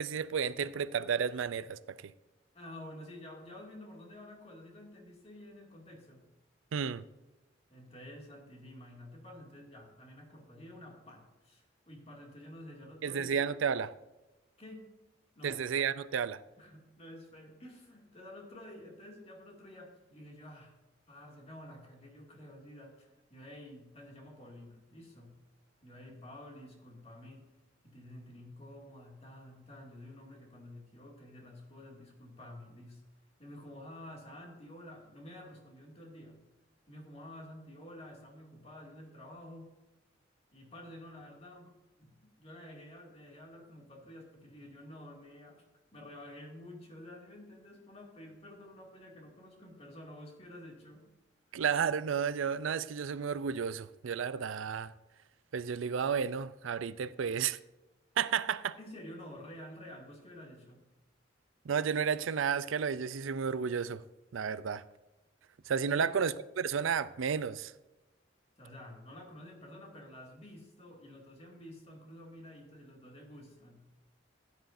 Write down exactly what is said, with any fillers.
Sí se puede interpretar de varias maneras, ¿para qué? Ah, bueno, sí, ya, ya vas viendo por dónde va la cosa, sí lo entendiste bien el contexto. Hmm. Entonces, a ti sí, imagínate, parce, entonces ya, la nena cortó así de una pan. Uy, parce, entonces yo no sé, yo el otro Desde ese día día, no te habla. ¿qué? Desde No, ese día no te habla. no espere. Entonces al otro día, entonces ya por otro día, y dije yo, ah, parce, no, la cagué, yo creo, sí, da. Yo, hey, entonces se llama Paulina, listo. Yo, hey, Pauli, discúlpame, si te hice sentir incómoda, tan, tan. Yo soy un hombre que cuando se equivoca dice las cosas, discúlpame, listo. Y me dijo como, ah, Santi, hola. No me había respondido en todo el día. Y me dijo como, ah, Santi, hola, está muy ocupada haciendo el trabajo. Y parce, no, la verdad, yo la dejé, de- dejé de hablar como cuatro días porque dije, yo no, nea, me rebajé mucho, o sea, si me entiendes, por a pedir perdón a una playa que no conozco en persona, vos qué hubieras hecho. Claro, no, yo, no, es que yo soy muy orgulloso. Yo la verdad, pues yo le digo, ah, bueno, ahorita pues. En serio, no, real, real, vos qué hubieras hecho. No, yo no hubiera hecho nada, es que a lo de ellos sí soy muy orgulloso, la verdad. O sea, si no la conozco en persona, menos. O sea, no la conoces en persona, pero la has visto y los dos se han visto, han cruzado miraditos y los dos se gustan.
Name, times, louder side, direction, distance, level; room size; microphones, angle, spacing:
voice 1, 0.0-2.1 6.7-7.0 13.0-13.9 15.4-16.4 51.5-54.9 55.5-57.6 58.2-58.8 61.7-64.0 64.3-64.8 65.7-67.7, right 7 dB, 85° right, 0.4 m, -32 dB
voice 2, 2.5-6.2 7.7-13.4 14.6-14.9 15.4-15.7 16.6-20.8 21.1-25.4 25.8-27.5 27.8-33.1 33.4-36.4 36.9-39.8 40.5-45.6 45.9-51.1 51.5-51.6 58.8-60.8 65.9-66.1 68.6-73.8, left 1 dB, 30° left, 2.4 m, -50 dB
15.5 x 10.0 x 2.6 m
head